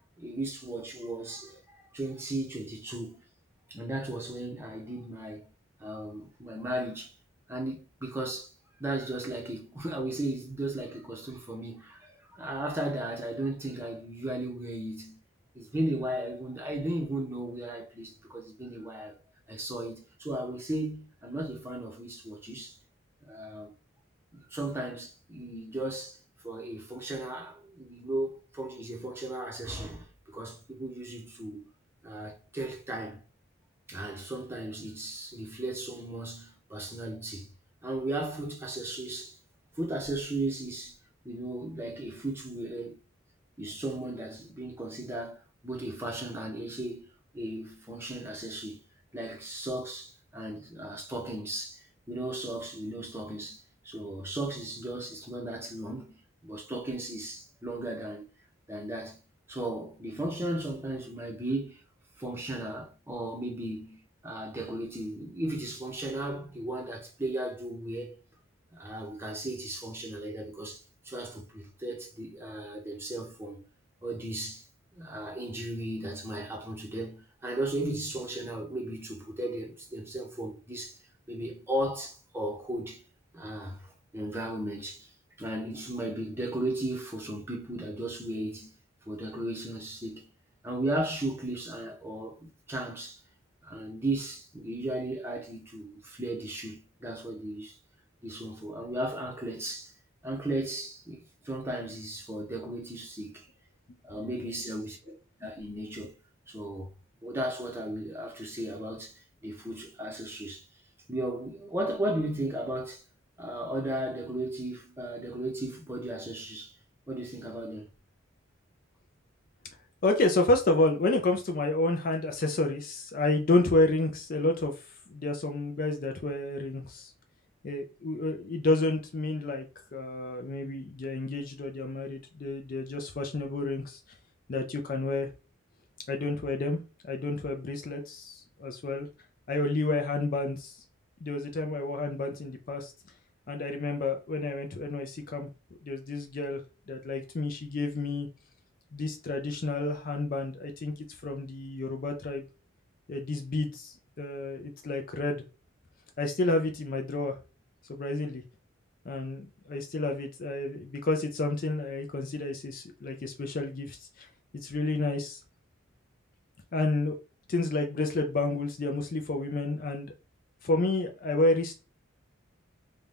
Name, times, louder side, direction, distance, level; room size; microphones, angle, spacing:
voice 1, 0.2-3.2 3.7-5.5 5.8-7.2 7.5-8.5 8.8-15.2 15.5-19.2 19.5-22.8 23.2-23.7 24.3-31.7 32.0-33.2 33.9-37.5 37.8-39.4 39.8-41.0 41.2-43.0 43.6-48.8 49.1-56.2 56.4-58.2 58.7-59.2 59.5-61.8 62.2-68.2 68.7-73.6 74.0-74.7 74.9-81.0 81.3-83.0 83.3-85.1 85.4-88.8 89.1-90.3 90.6-93.2 93.6-97.8 98.2-99.9 100.2-103.5 104.0-106.1 106.5-106.9 107.2-110.6 111.1-113.0 113.4-116.8 117.1-117.9, right 1 dB, 10° right, 0.7 m, -36 dB
voice 2, 120.0-127.1 127.6-129.6 129.9-134.0 134.5-135.3 136.1-139.1 139.5-140.8 141.2-142.9 143.5-145.5 145.8-146.6 146.9-148.3 148.9-150.9 151.2-152.4 153.1-155.4 156.2-157.4 157.9-158.4 159.1-164.3 164.5-165.4 166.7-167.1 167.5-170.1 170.6-171.8, left 2 dB, 45° left, 0.4 m, -30 dB
2.7 x 2.2 x 3.3 m
head